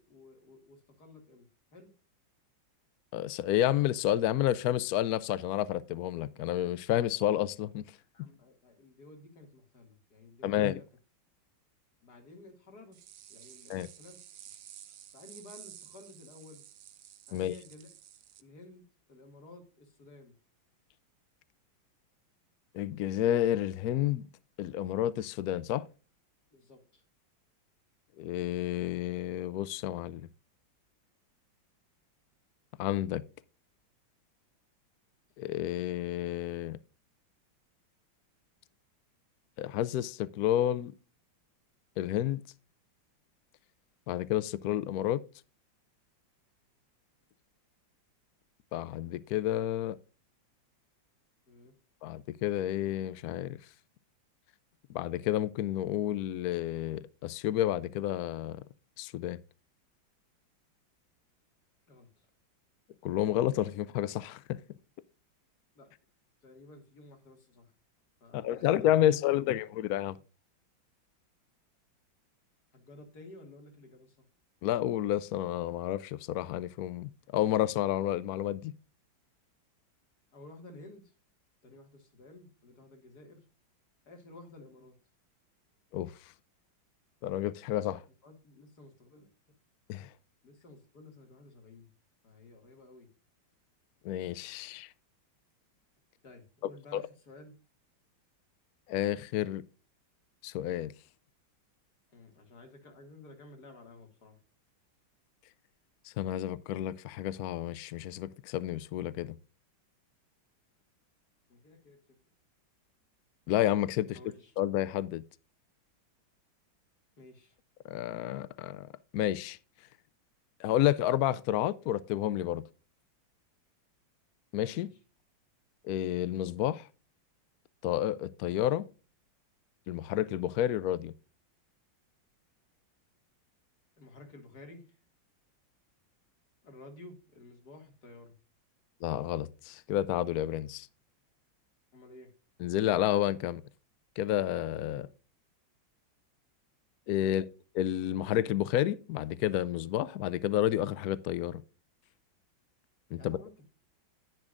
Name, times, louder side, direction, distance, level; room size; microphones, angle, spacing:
voice 1, 0.0-1.5 1.7-1.9 8.1-10.9 12.0-13.0 13.3-14.2 15.1-16.6 17.3-17.9 18.4-20.3 26.5-27.0 51.5-51.7 61.9-62.1 65.8-65.9 66.4-67.7 68.2-69.6 72.7-74.2 80.3-81.1 81.6-83.4 84.1-84.9 88.2-89.3 90.4-91.9 92.2-93.1 96.2-97.5 102.1-104.4 111.5-112.0 114.1-114.5 117.2-117.6 124.7-124.9 134.0-135.0 136.6-138.3 141.9-142.3 145.0-145.1 147.2-147.4 153.2-153.7, left 2 dB, 55° left, 2.7 m, -53 dB
voice 2, 3.1-7.8 10.4-10.8 13.7-13.9 17.3-17.5 22.7-24.3 24.6-25.8 28.2-30.3 32.8-33.2 35.4-36.8 39.6-40.9 42.0-42.4 44.1-45.2 48.7-50.0 52.0-53.6 54.9-58.6 59.0-59.4 63.0-64.6 68.3-70.2 74.6-78.7 85.9-86.1 87.2-88.0 89.9-90.1 94.0-94.9 96.9-97.0 98.9-99.6 100.4-100.9 106.2-109.3 113.5-114.2 114.6-115.2 117.9-118.9 119.1-119.6 120.6-122.6 124.5-124.9 125.8-126.8 127.8-128.9 129.9-131.1 139.0-140.9 142.6-143.6 144.2-145.1 147.1-147.4 147.7-151.6 153.1-153.4, left 12 dB, 80° left, 0.8 m, -30 dB
sound 1, 12.9-18.4, right 10 dB, 60° right, 1.0 m, -52 dB
10.5 x 9.9 x 2.5 m
omnidirectional pair, 2.1 m